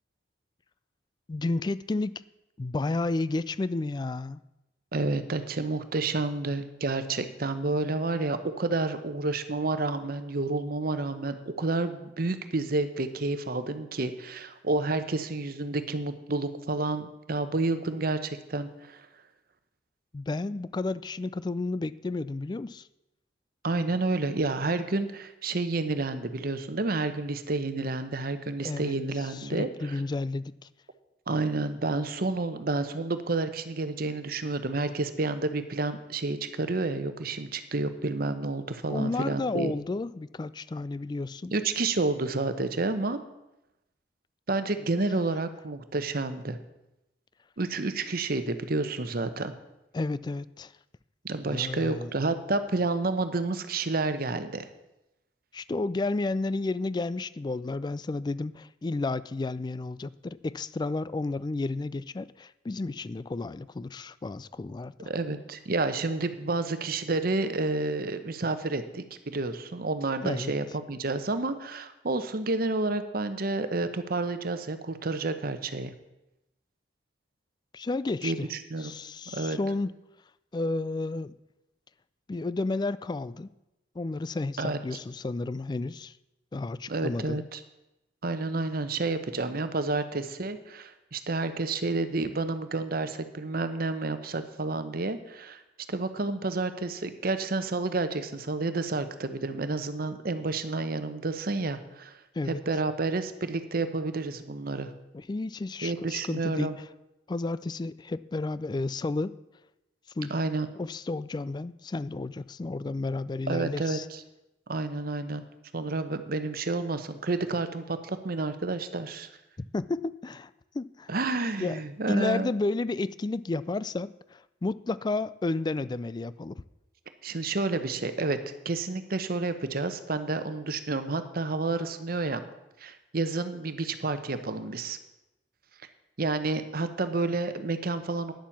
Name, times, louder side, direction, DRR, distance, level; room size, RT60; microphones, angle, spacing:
voice 1, 1.3-2.2 2.6-4.4 20.1-22.9 28.6-29.0 29.3-30.5 38.9-41.5 49.9-50.7 51.4-52.1 55.5-65.1 70.2-70.5 77.7-78.5 78.8-79.9 80.5-81.3 82.3-83.5 84.0-86.1 86.5-87.4 102.3-102.6 105.1-106.7 107.3-109.4 110.2-110.4 110.7-114.1 119.7-121.1 121.6-126.6, left 3 dB, 25° left, 17 dB, 0.3 m, -32 dB
voice 2, 4.9-19.1 23.6-30.0 31.3-39.7 41.5-43.2 44.5-46.6 47.6-49.6 51.2-54.7 65.1-75.9 78.2-78.9 79.3-79.6 84.6-85.0 86.9-87.6 88.2-95.6 95.9-102.2 102.5-104.9 105.8-106.8 110.3-110.7 113.5-114.2 114.7-115.4 115.7-119.3 121.1-122.5 127.2-128.4 128.6-132.4 132.8-135.0 136.2-138.3, right 3 dB, 55° right, 10 dB, 0.9 m, -30 dB
10.5 x 7.3 x 7.2 m, 0.93 s
head